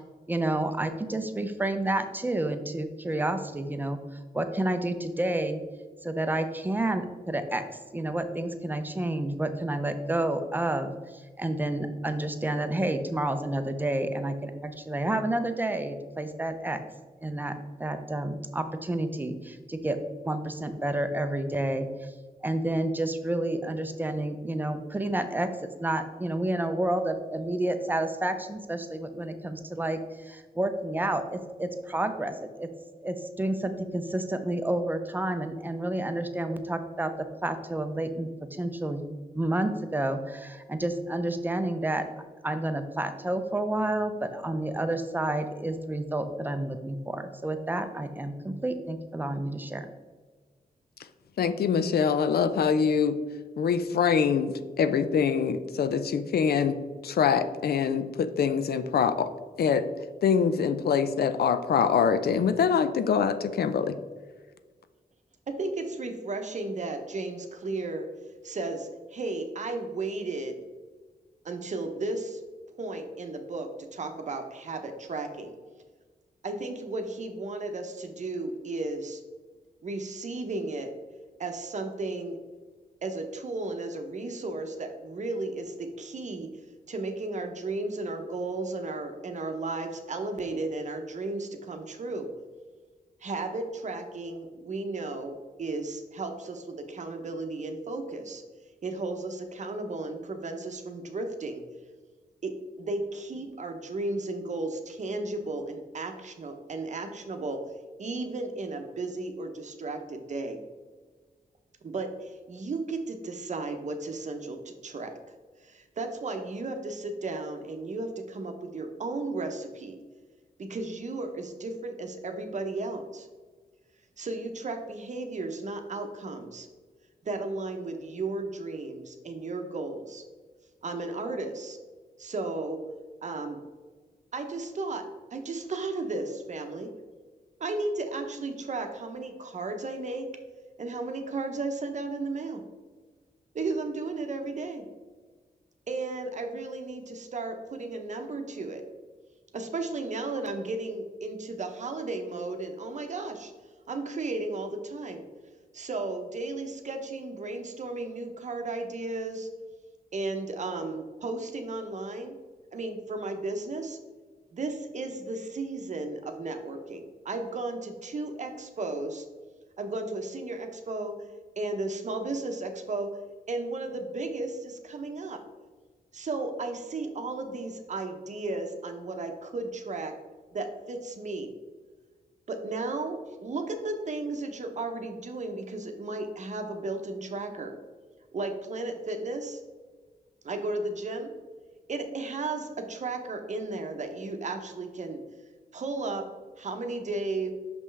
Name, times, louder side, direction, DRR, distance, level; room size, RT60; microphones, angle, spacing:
voice 1, 0.3-5.6 6.0-7.6 7.9-16.8 17.2-20.0 20.2-22.1 22.4-32.7 33.0-39.1 39.3-42.0 42.4-49.9, right 1 dB, 10° right, 8 dB, 0.5 m, -30 dB
voice 2, 51.4-53.2 53.6-59.3 59.6-59.8 60.2-63.9, left 6 dB, 75° left, 11 dB, 0.4 m, -24 dB
voice 3, 65.6-68.1 68.4-70.6 71.4-72.4 72.8-75.6 76.4-79.2 79.8-80.9 81.4-82.4 83.0-86.5 86.9-92.3 93.2-98.4 98.8-101.6 102.4-102.5 102.8-107.6 108.0-110.6 111.8-115.1 115.6-120.0 120.6-123.3 124.2-126.7 127.2-130.2 130.8-131.8 132.2-132.8 133.2-133.6 134.3-135.0 135.3-136.9 137.6-140.3 140.8-142.6 143.5-144.9 145.9-148.8 149.5-153.5 153.9-155.2 155.7-159.5 160.1-162.3 162.7-164.0 164.5-169.2 169.8-171.1 171.6-173.1 173.5-175.4 176.1-180.1 180.5-181.5 182.5-187.7 188.3-189.6 190.4-191.3 191.9-195.2 195.7-196.2 196.6-197.5, right 2 dB, 50° right, 5 dB, 0.7 m, -34 dB
6.1 x 5.5 x 3.2 m, 1.4 s
wide cardioid pair, 160°, 16 cm